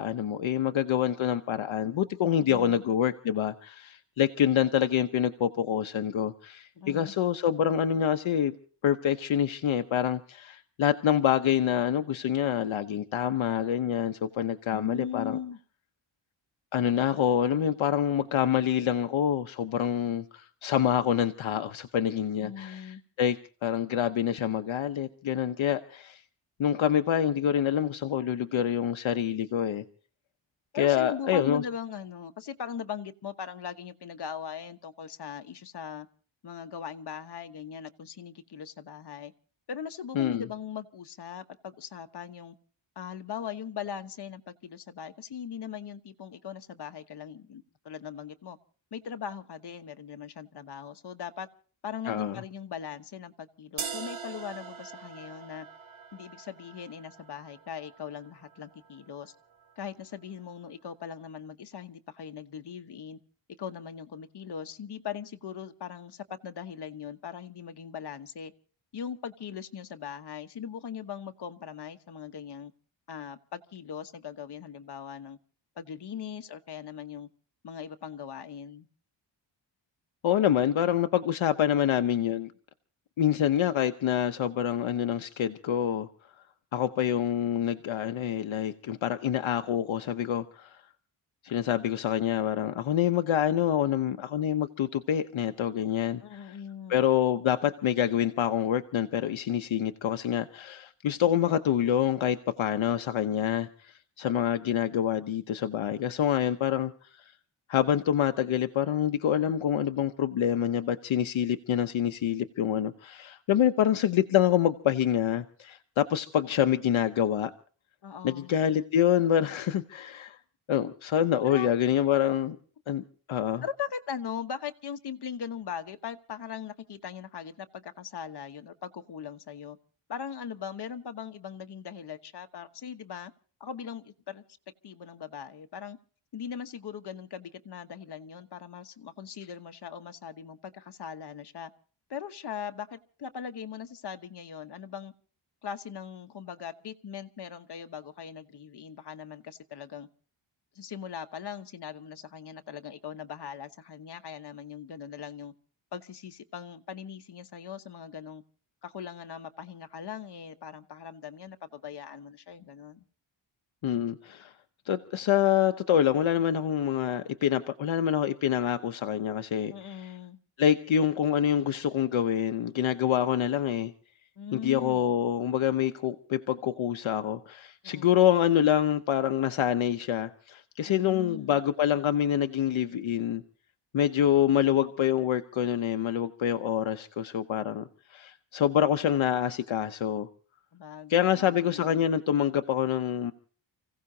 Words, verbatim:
ano mo, eh, magagawan ko ng paraan. Buti kung hindi ako Mm. nagwo-work, 'di ba? Like yun lang talaga yung pinagpopokusan ko. Eh, Mm. kaso sobrang ano niya kasi, perfectionist niya, eh, parang lahat ng bagay na ano gusto niya laging tama, ganyan. So 'pag nagkamali parang Hmm. ano na ako, alam mo yun parang magkamali lang ako sobrang sama ako ng tao sa paningin niya. Hmm. Like parang grabe na siya magalit, gano'n. Kaya nung kami pa hindi ko rin alam kung saan ko ilulugar yung sarili ko, eh. Pero Kaya sinubukan mo ayun, na bang ano, kasi parang nabanggit mo parang lagi niyong pinag-aawayan tungkol sa issue sa mga gawaing bahay ganyan at kung sinong kikilos sa bahay. Pero nasubukan niyo na hmm. bang mag-usap at pag-usapan yung, ah, halimbawa yung balanse ng pagkilos sa bahay kasi hindi naman yung tipong ikaw nasa bahay ka lang, yung tulad ng banggit mo, may trabaho ka din, meron din naman siyang trabaho. So dapat parang nandun pa Oo. rin yung balanse ng pagkilos. So naipaliwanag mo ba sa kanya yun na hindi ibig sabihin, eh, nasa bahay ka, eh, ikaw lang lahat lang kikilos? Kahit na sabihin mong nung ikaw pa lang naman mag-isa, hindi pa kayo nagle-live-in, ikaw naman yung kumikilos, hindi pa rin siguro parang sapat na dahilan yun para hindi maging balanse yung pagkilos niyo sa bahay. Sinubukan niyo bang mag-compromise sa mga ganyang, ah, pagkilos na gagawin halimbawa ng paglilinis or kaya naman yung mga iba pang gawain? Oo naman, parang napag-usapan naman namin yun. Minsan nga kahit na sobrang ano ng sked ko, ako pa yung nag-aano, eh, like yung parang inaako ko. Sabi ko sinasabi ko sa kanya parang, "Ako na yung mag-aano, ako na ako na yung magtutupi neto," ganyan. Mm. Pero dapat may gagawin pa akong work nun pero isinisingit ko kasi nga gusto kong makatulong kahit papaano sa kanya, sa mga ginagawa dito sa bahay. Kaso ngayon parang habang tumatagal, eh, parang hindi ko alam kung ano bang problema niya, ba't sinisilip niya ng sinisilip yung ano, alam mo yun parang saglit lang ako magpahinga, tapos 'pag siya may ginagawa, Oo. nagagalit yun parang, oh, sana all Pero gaganon niya parang an oo. Pero bakit ano, bakit yung simpleng gano'ng bagay pa parang nakikita niyo na kaagad na pagkakasala yun or pagkukulang sa'yo? Parang ano ba, meron pa bang ibang naging dahilan siya para kasi 'di ba, ako bilang i perspektibo ng babae, parang hindi naman siguro gano'n kabigat na dahilan yun para mas ma-consider mo siya o masabi mong pagkakasala na siya. Pero siya, bakit sa palagay mo nasasabi niya yun? Ano bang klase ng kumbaga treatment meron kayo bago kayo nag-live-in? Baka naman kasi talagang sa simula pa lang sinabi mo na sa kanya na talagang ikaw na bahala sa kanya kaya naman yung gano'n na lang yung pagsisisi pang paninisi niya sa'yo sa mga gano'ng kakulangan na mapahinga ka lang, eh, parang pakiramdam niya napapabayaan mo na siya, yung gano'n? Mm. Tot sa totoo lang wala naman akong mga ipinapa wala naman akong ipinangako sa kanya kasi Mm. like yung kung ano yung gusto kong gawin, ginagawa ko na lang, eh. Hindi ako Hmm. kumbaga may ku may pagkukusa ako. Mm. Siguro ang ano lang parang nasanay siya, kasi nung Hmm. bago pa lang kami na naging live-in, medyo maluwag pa yung work ko nun, eh, maluwag pa yung oras ko. So, parang sobra ko siyang naaasikaso. Kaya nga Sabagay, sabi ko sa oo. kanya nung tumanggap ako ng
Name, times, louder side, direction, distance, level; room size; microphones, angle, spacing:
voice 1, 0.0-8.5 8.8-15.4 16.7-26.2 26.6-29.8 30.7-31.6 40.2-40.5 52.1-52.4 80.2-82.5 83.2-86.1 86.7-90.8 91.4-96.5 96.9-107.2 107.7-117.5 118.2-120.4 120.7-122.6 122.9-123.0 123.3-123.6 163.8-164.5 164.9-170.1 170.6-173.9 174.5-183.4 183.9-190.3 191.1-193.3, left 10 dB, 70° left, 0.9 m, -26 dB
voice 2, 2.4-2.8 6.8-7.1 14.7-15.6 22.4-23.0 30.7-36.1 36.4-39.3 39.7-42.5 43.0-48.6 48.9-51.5 51.8-55.7 56.1-59.3 59.8-63.2 63.6-68.5 68.9-72.7 73.1-75.4 75.8-77.3 77.6-78.9 96.2-97.0 118.0-118.5 121.4-121.7 123.6-129.8 130.1-133.3 133.6-134.4 134.8-136.0 136.3-141.7 142.1-145.1 145.6-150.1 150.7-155.5 155.9-158.4 158.8-163.0 169.7-170.4 174.4-175.1 177.8-178.1 180.9-181.6 190.7-192.0, left 8 dB, 55° left, 1.2 m, -40 dB
sound 1, 53.8-59.7, right 6 dB, 70° right, 2.2 m, -43 dB
30.0 x 16.5 x 2.8 m
wide cardioid pair, 140°, 49 cm